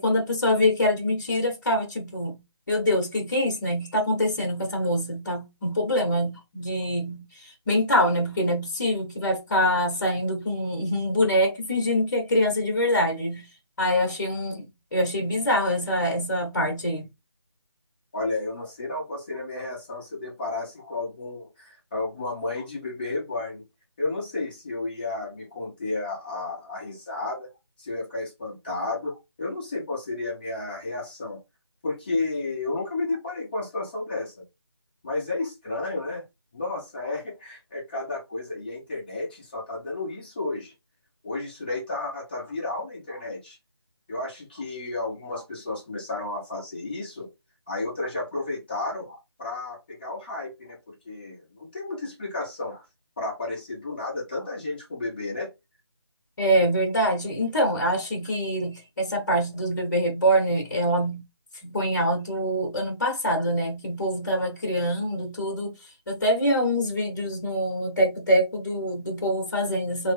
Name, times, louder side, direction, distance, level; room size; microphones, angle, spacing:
voice 1, 0.0-2.4 2.7-7.2 7.7-13.5 13.8-14.6 14.9-17.1 56.4-61.2 61.6-65.7 66.1-70.1, equal, 45° left, 1.2 m, -25 dB
voice 2, 18.1-23.7 24.0-27.5 27.8-31.4 31.8-34.4 35.0-36.2 36.5-40.7 41.2-43.6 44.1-47.3 47.7-52.8 53.2-55.5, left 2 dB, 20° left, 1.0 m, -32 dB
3.0 x 2.1 x 3.5 m
figure-of-eight pair, 160°, 14 cm